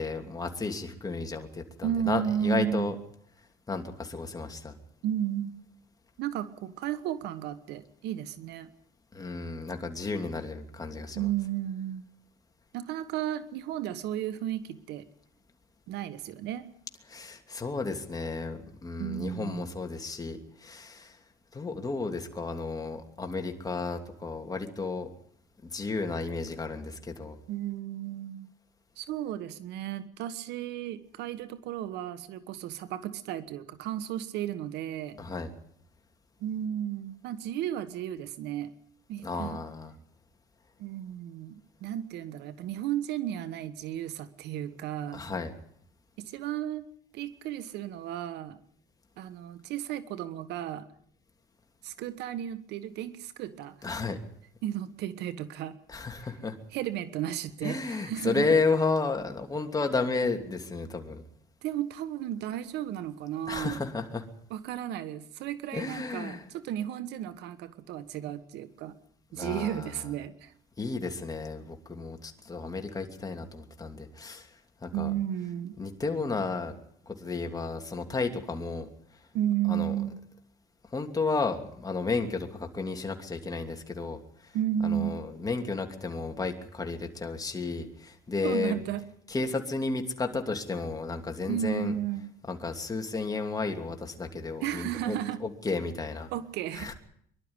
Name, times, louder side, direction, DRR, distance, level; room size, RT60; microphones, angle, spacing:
voice 1, 0.0-3.0 3.7-4.7 9.1-11.3 17.1-21.2 21.5-25.1 25.7-27.4 35.2-35.5 39.2-39.9 45.1-45.5 53.8-54.2 55.9-56.6 57.6-61.2 63.5-64.2 65.7-66.4 69.4-69.9 70.8-74.5 74.8-75.1 75.8-76.7 77.1-78.9 79.7-79.9 80.9-84.6 84.8-88.7 89.3-91.9 92.5-96.3 96.7-96.9, left 3 dB, 20° left, 4 dB, 2.9 m, -32 dB
voice 2, 1.8-2.9 5.0-5.6 6.2-8.7 11.1-12.0 12.7-15.0 15.9-16.7 19.0-19.7 27.5-28.5 29.0-35.2 36.4-38.7 39.1-39.6 40.8-45.2 46.2-46.9 47.1-48.6 49.2-50.9 51.8-53.7 54.6-55.7 56.7-58.5 61.6-63.8 64.5-68.9 69.3-70.5 74.9-75.8 79.3-80.2 84.5-85.3 88.4-89.0 91.5-92.3 94.6-95.4 96.3-96.9, right 11 dB, 85° right, 13 dB, 1.4 m, -33 dB
23.5 x 12.0 x 9.7 m, 0.66 s
cardioid pair, 110°, 17 cm